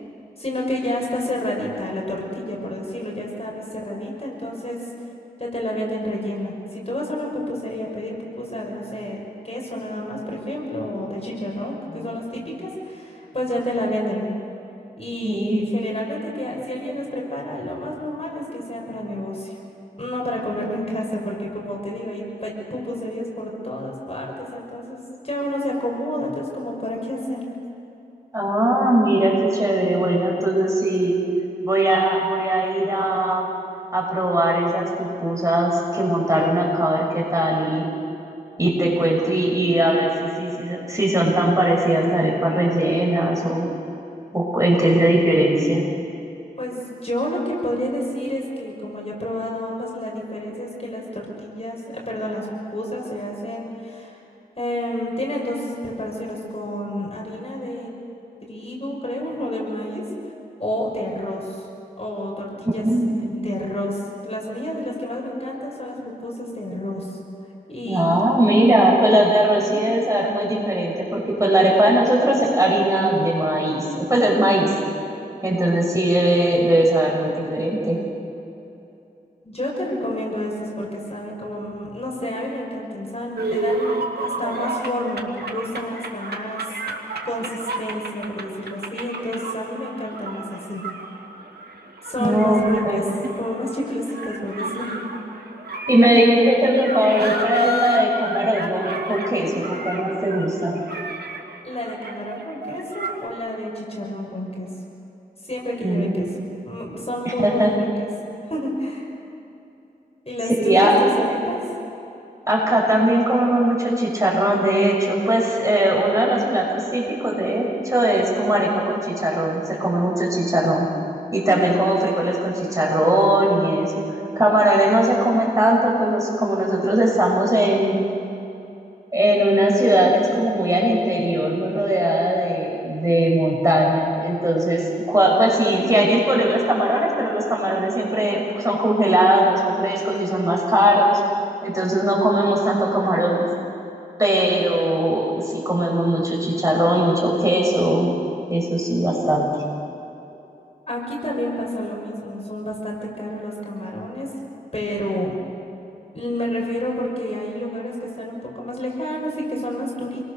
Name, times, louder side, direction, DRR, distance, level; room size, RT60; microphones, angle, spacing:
voice 1, 0.4-4.8 5.4-9.2 9.4-14.3 15.0-19.6 20.0-27.4 46.6-54.2 54.6-57.9 58.4-60.0 60.6-61.6 62.0-62.9 63.2-67.2 67.7-68.2 69.6-69.8 79.4-86.6 87.2-90.8 92.0-93.0 93.4-95.0 101.6-104.7 105.4-106.3 106.7-107.9 108.5-109.1 110.2-111.6 150.9-154.3 154.7-155.4 156.1-160.2, left 1 dB, 40° left, -1 dB, 6.0 m, -29 dB
voice 2, 15.2-15.6 28.3-31.1 31.6-33.5 33.9-37.9 38.6-43.7 44.3-45.9 62.8-63.3 67.8-74.7 75.4-78.0 92.2-93.0 95.9-100.8 105.8-106.2 107.4-107.7 110.6-111.0 112.5-120.9 121.3-123.9 124.3-128.0 129.1-141.2 141.6-143.5 144.2-148.1 148.5-149.6, right 1 dB, 20° right, -2 dB, 6.5 m, -19 dB
sound 1, 83.4-103.3, right 2 dB, 90° right, 2.3 m, -31 dB
29.0 x 22.5 x 6.8 m, 2.8 s
wide cardioid pair, 65°, 16 cm